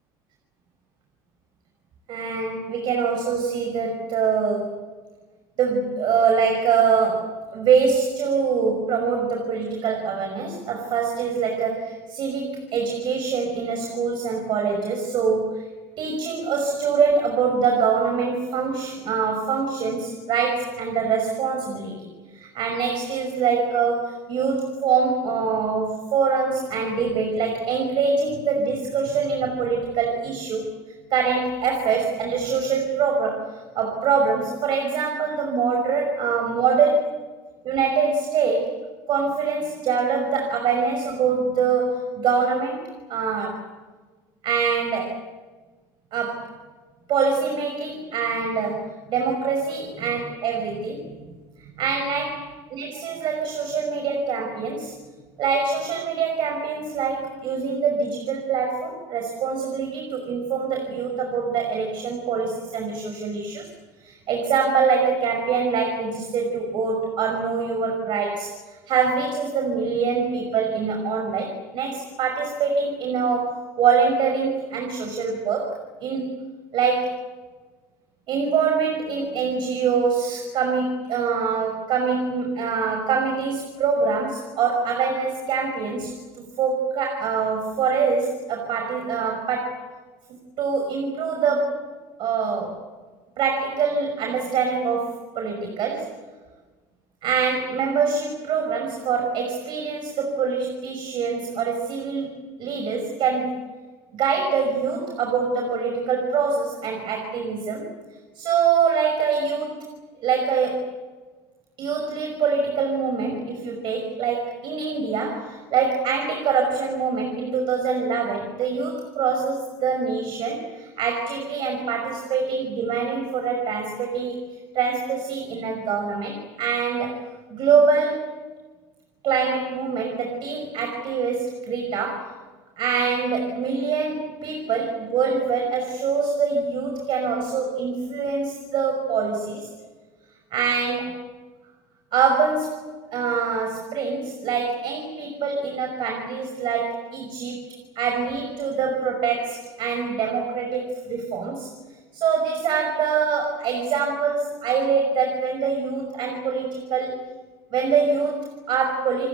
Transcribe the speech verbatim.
And we can also see that the the uh, like uh, ways to promote the political awareness. The first is like a civic education in a schools and colleges. So teaching a student about the government function, uh, functions, rights, and the responsibility. And next is like a youth form uh, forums and debate, like encouraging the discussion in a political issue, current affairs, and the social program uh, problems. For example, the modern uh, modern United States conference developed the awareness about the government uh, and uh, policy making and uh, democracy and everything. And like, next is like social media campaigns. Like social media campaigns, like using the digital platform responsibility to inform the youth about the election policies and the social issues. Example like a campaign like register to vote or know your rights have reached the million people in a online. Next, participating in a volunteering and social work in like involvement in N G Os, commit, uh, commit, uh, committees, programs, or awareness campaigns to foca- uh, forest a party, uh, part, to improve the uh, practical understanding of politicals. And membership programs for experienced politicians or civil leaders can guide the youth about the political process and activism. So, like a youth, like a youth lead political movement, if you take like in India, like anti-corruption movement in two thousand eleven, the youth crosses the nation actively and participating, demanding for a transparency, transparency in a government. And global climate movement, the teen activist Greta and million people worldwide shows the youth can also influence the policies. And urban uh, springs, like young people in a countries like Egypt are need to the protest and democratic reforms. So these are the examples I read that when the youth and political when the youth are political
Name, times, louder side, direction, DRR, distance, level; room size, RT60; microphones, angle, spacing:
voice 1, 2.1-4.8 5.6-15.7 16.0-30.7 31.1-37.1 37.6-38.8 39.1-43.6 44.4-45.2 46.1-46.5 47.1-51.3 51.6-54.9 55.4-63.7 64.0-76.3 76.7-77.2 78.3-86.1 86.6-89.8 90.3-91.9 92.2-92.8 93.4-96.1 97.2-102.3 102.6-103.7 104.1-107.9 108.4-109.9 110.2-111.0 111.8-127.2 127.5-128.3 129.2-132.4 132.8-139.7 140.5-141.2 142.1-142.8 143.1-147.6 148.0-151.7 152.1-157.2 157.7-159.3, right 5 dB, 60° right, 3 dB, 5.6 m, -24 dB
29.5 x 20.0 x 8.1 m, 1.4 s
supercardioid pair, 95°, 9 cm